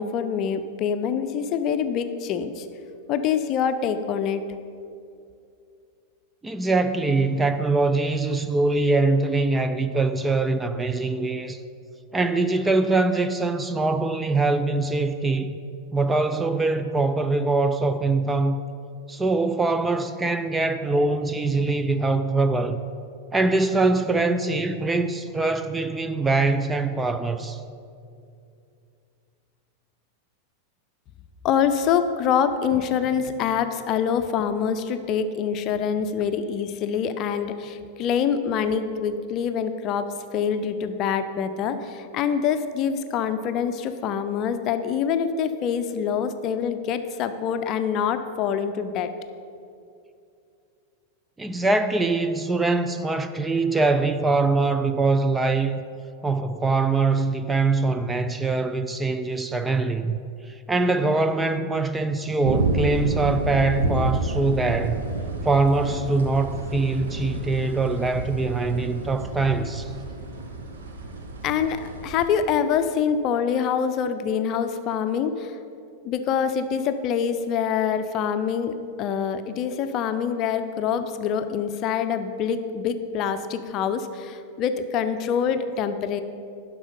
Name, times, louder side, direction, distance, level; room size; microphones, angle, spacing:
voice 1, 0.0-2.7 3.1-4.4 31.4-40.1 40.3-49.1 71.4-75.6 76.0-86.2, left 7 dB, 35° left, 0.6 m, -25 dB
voice 2, 6.4-11.6 12.1-15.6 15.9-18.6 19.1-22.8 23.3-27.6 51.4-55.8 56.2-60.2 60.5-65.0 65.4-69.9, right 3 dB, 10° right, 0.4 m, -23 dB
sound 1, 62.4-72.3, right 2 dB, 65° right, 1.0 m, -29 dB
11.0 x 6.1 x 5.2 m
figure-of-eight pair, 90°, 0 cm